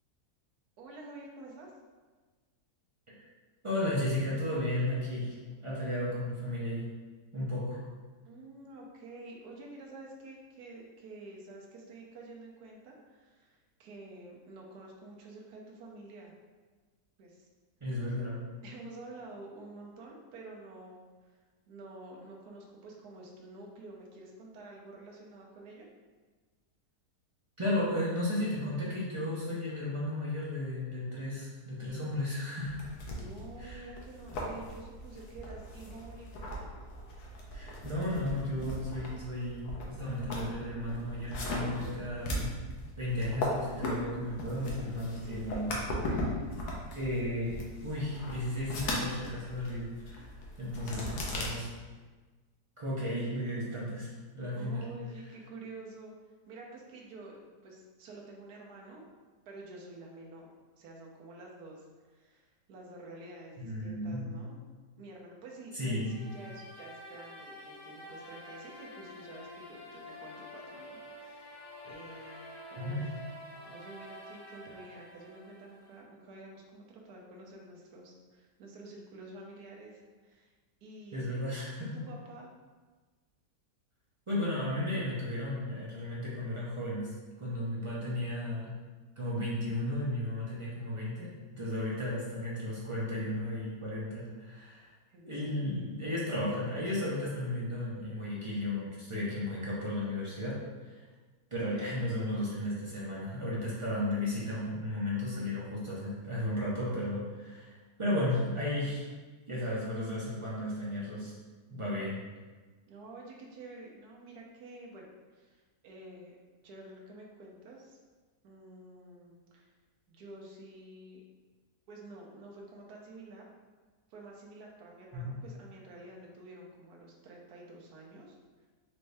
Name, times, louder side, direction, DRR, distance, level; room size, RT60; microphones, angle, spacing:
voice 1, 0.8-1.7 8.2-16.3 17.2-17.5 18.6-21.4 21.7-25.9 33.1-36.5 45.2-45.4 54.6-59.0 59.5-60.5 60.8-64.6 65.0-73.0 73.6-80.5 80.8-81.3 81.8-82.5 95.1-96.0 96.9-97.0 112.9-116.4 116.6-118.0 118.4-119.7 120.1-121.2 121.9-123.5 124.1-128.4, right 2 dB, 75° right, -2 dB, 1.3 m, -49 dB
voice 2, 3.6-6.8 7.3-7.8 17.8-18.4 27.6-32.8 33.6-33.9 37.5-42.5 43.0-46.4 46.9-50.3 50.6-51.7 52.8-54.9 63.6-64.4 65.7-66.2 72.8-73.0 81.1-81.9 84.3-88.7 89.2-94.9 95.2-101.0 101.5-109.1 109.5-111.3 111.7-112.2 125.1-125.4, left 1 dB, 45° right, -7 dB, 0.4 m, -34 dB
sound 1, 32.6-51.5, left 1 dB, 80° left, 1.3 m, -38 dB
sound 2, 66.0-76.0, left 1 dB, 60° left, 0.6 m, -48 dB
4.4 x 2.6 x 3.3 m, 1.4 s
omnidirectional pair, 1.7 m